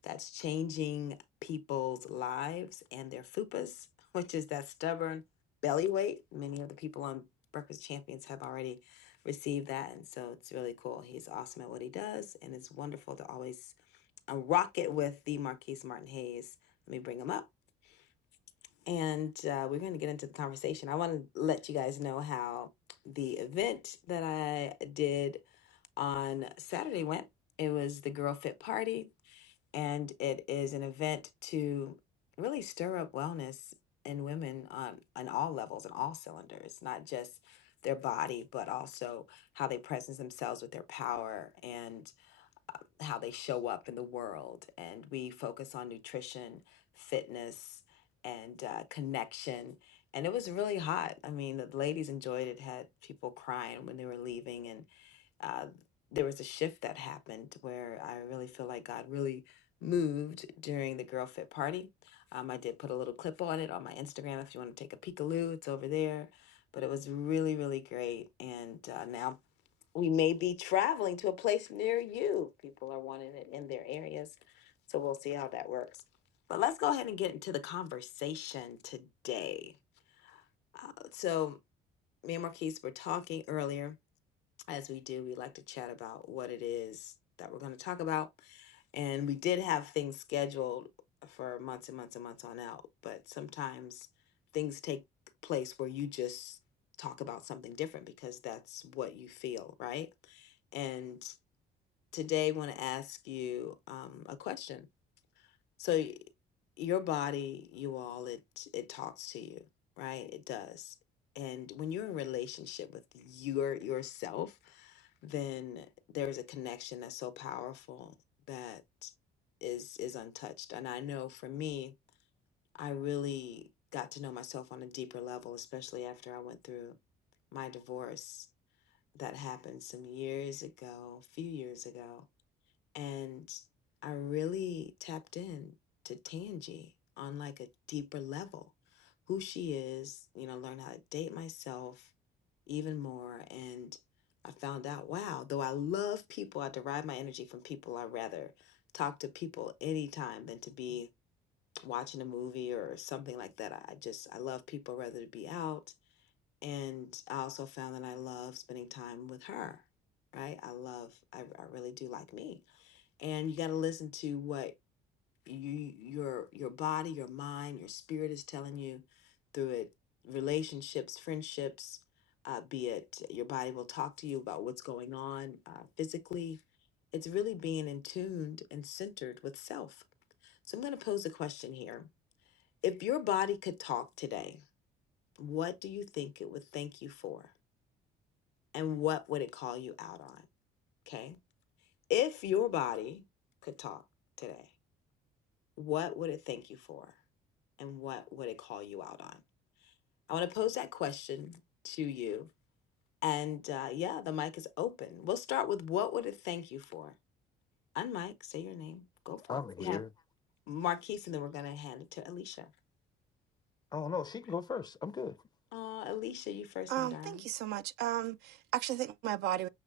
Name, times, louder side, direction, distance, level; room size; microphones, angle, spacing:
voice 1, 0.0-3.9 4.1-5.2 5.6-7.3 7.5-13.7 14.3-16.5 16.9-17.5 18.9-22.7 23.0-25.4 26.0-27.3 27.6-32.0 32.4-33.7 34.0-47.8 48.2-55.8 56.1-69.4 69.9-74.3 74.5-76.0 76.5-79.8 80.2-80.4 80.7-81.6 82.2-84.0 84.7-87.1 87.4-90.9 91.2-94.1 94.5-95.0 95.4-96.6 97.0-101.4 102.1-104.9 105.8-106.2 106.8-109.7 110.0-110.9 111.3-118.1 118.5-119.1 119.6-121.9 122.8-127.0 127.5-128.5 129.2-132.3 132.9-133.6 134.0-135.7 136.0-136.9 137.2-138.6 139.0-142.1 142.7-144.0 144.4-151.1 151.7-155.8 156.6-159.8 160.3-164.7 165.5-169.0 169.5-169.9 170.2-172.0 172.4-176.6 177.1-180.0 180.4-182.1 182.8-184.6 185.4-187.5 188.7-190.5 191.1-191.4 192.1-193.2 193.6-194.0 194.4-194.7 195.8-197.1 197.8-199.4 200.3-202.5 203.2-207.1 207.9-210.0 210.7-212.7 215.7-217.5, left 11 dB, 85° left, 0.7 m, -37 dB
voice 2, 209.5-210.1 213.9-215.4, left 6 dB, 25° left, 0.4 m, -37 dB
voice 3, 216.9-219.7, right 13 dB, 80° right, 0.4 m, -34 dB
6.5 x 3.2 x 2.4 m
cardioid pair, 110°, 17 cm